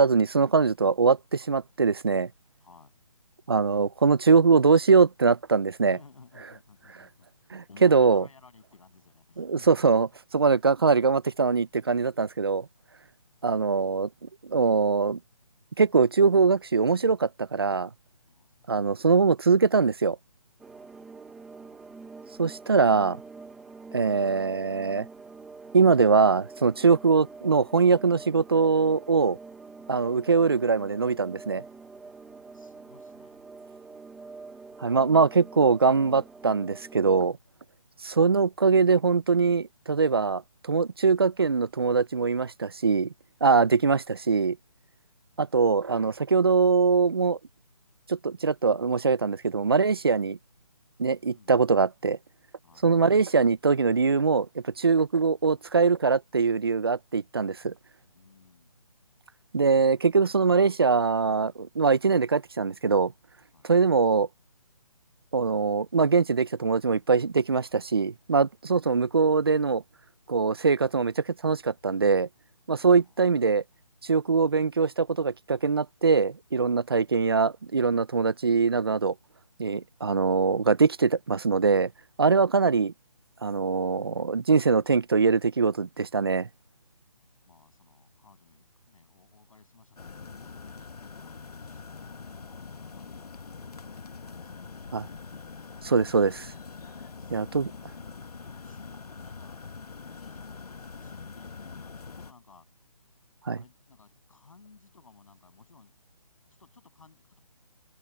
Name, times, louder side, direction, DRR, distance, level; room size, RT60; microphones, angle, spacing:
voice 1, 0.0-2.3 3.5-6.0 7.5-8.2 9.4-10.1 10.3-12.7 13.4-14.1 14.4-15.2 15.8-17.9 18.7-20.2 22.4-23.2 23.9-25.1 25.7-29.4 29.9-31.6 34.8-37.4 38.0-43.1 43.4-44.6 45.4-47.4 48.1-50.4 51.0-52.2 52.8-57.7 59.5-63.1 63.6-64.3 65.3-69.8 70.3-72.3 72.7-73.6 74.0-79.1 79.6-81.9 82.2-82.9 83.4-86.5 94.9-95.1 95.8-96.5 97.3-97.7 103.5-103.6, right 5 dB, 40° right, 0.5 m, -22 dB
voice 2, 2.6-2.9 5.8-7.3 7.7-9.9 18.2-18.7 32.5-33.4 51.3-51.5 52.6-52.9 58.0-58.7 63.5-63.7 72.8-73.2 87.4-95.7 97.2-97.8 98.4-99.6 100.2-102.7 103.5-105.9 106.6-107.4, left 4 dB, 60° left, 7.6 m, -56 dB
sound 1, 20.6-37.3, right 4 dB, ahead, 0.8 m, -46 dB
sound 2, 90.0-102.3, left 5 dB, 75° left, 1.3 m, -44 dB
open air
hypercardioid pair, 175°, 20 cm